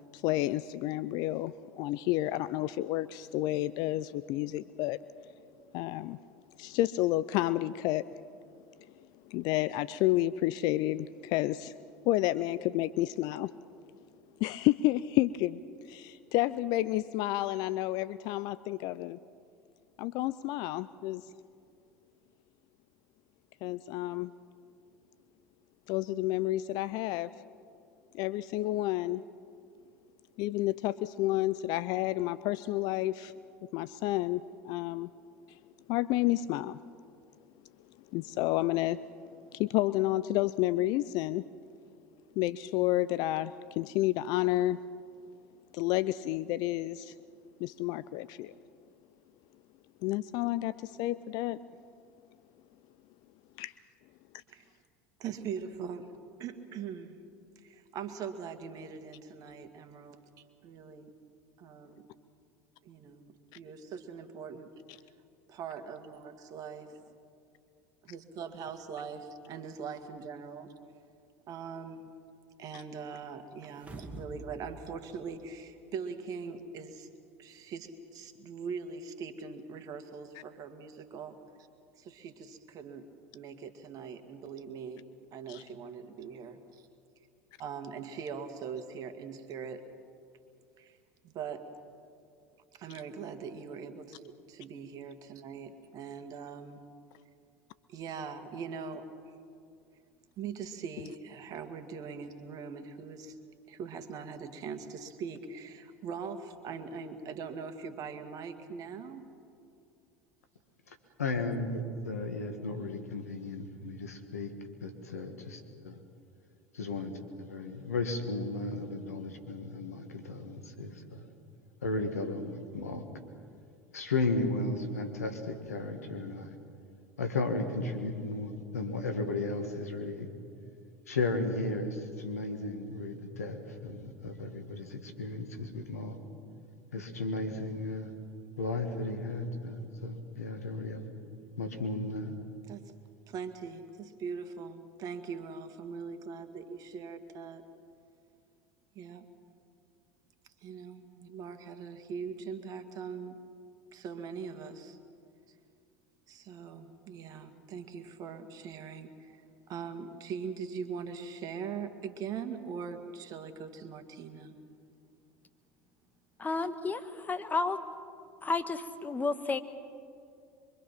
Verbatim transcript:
play Instagram Reel on here. I don't know if it works the way it does with music, but um, it's just a little comedy cut that I truly appreciated, because, boy, that man could make me smile. He could definitely make me smile, and I know every time I think of it, I'm going to smile, because um, those are the memories that I have, every single one, even the toughest ones that I had in my personal life with my son. Um, Mark made me smile, and so I'm going to keep holding on to those memories and make sure that I continue to honor the legacy that is Mister Mark Redfield. And that's all I got to say for that. That's beautiful. I'm so glad you made it in tonight, Emerald. Really, um, you know, you're such an important part of Mark's life, his clubhouse life, and his life in general. Um, and uh, yeah, I'm really glad. Unfortunately, Billie King is, she's really steeped in rehearsals for her musical, so she just couldn't make it tonight. And believe me, I know she wanted to be here. Um, and she also is here in spirit. But I'm very glad that you were able to, to be here tonight. And um, yeah, you know, let me just see how we're doing in the room and who is who has not had a chance to speak. Rolf, I, I, I don't know if you're by your mic now. I am, but uh, yeah, it's not really convenient for me to speak. But uh, just uh, just wanted to do a very very small amount of acknowledgement and my condolences. Uh, I really got on with Mark extremely well. It's a fantastic character, and I I can't really contribute more than what everybody else is really sharing here. It's, it's amazing, really, the depth of, of everybody's experiences with Mark. It's such an amazing uh, life that he had. Uh, so, yeah, I don't really have much more than that. That's plenty. That's beautiful. Thank you, Rolf. I'm really glad that you shared that. Yeah. You know, Mark had a huge impact on so many of us. So, yeah, thank you for sharing. Um, Jean, did you want to share again, or shall I go to Martina? Um, yeah, I'll, I just will say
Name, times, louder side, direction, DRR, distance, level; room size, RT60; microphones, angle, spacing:
voice 1, 0.1-5.0 5.7-6.2 6.6-8.1 9.3-11.7 12.0-13.5 14.4-15.6 15.9-19.2 20.0-21.3 23.6-24.3 25.9-27.3 28.1-29.2 30.4-33.3 33.7-35.1 35.9-36.8 38.1-39.0 39.5-41.5 42.4-44.8 45.7-47.1 47.6-48.5 50.0-51.6 53.6-53.7 85.5-85.6, left 16 dB, 60° left, 17 dB, 0.5 m, -30 dB
voice 2, 55.2-56.1 56.4-57.2 57.6-60.2 60.6-61.1 61.6-62.0 62.8-64.7 65.5-66.9 68.0-70.7 71.5-72.1 72.6-77.1 77.4-81.4 82.0-86.8 87.6-89.8 90.8-91.0 91.2-91.7 92.7-96.8 97.9-99.1 100.4-103.4 103.7-109.3 142.7-142.9 143.3-147.7 148.9-149.3 150.6-153.4 153.9-155.0 156.3-159.4 159.7-164.6, right 6 dB, 50° right, 7 dB, 2.0 m, -41 dB
sound 1, 73.6-74.5 74.8-74.9, right 2 dB, 15° right, 2.4 m, -45 dB
voice 3, 110.9-114.5 114.8-116.0 116.7-121.3 121.8-123.0 123.9-126.6 127.2-130.3 131.1-136.2 136.9-138.1 138.6-141.1 141.6-142.4, left 2 dB, 90° left, 7 dB, 1.9 m, -35 dB
voice 4, 166.4-167.8 168.4-169.6, left 3 dB, 20° left, 10 dB, 1.4 m, -32 dB
24.5 x 24.0 x 5.9 m, 2.4 s
hypercardioid pair, 75°, 8 cm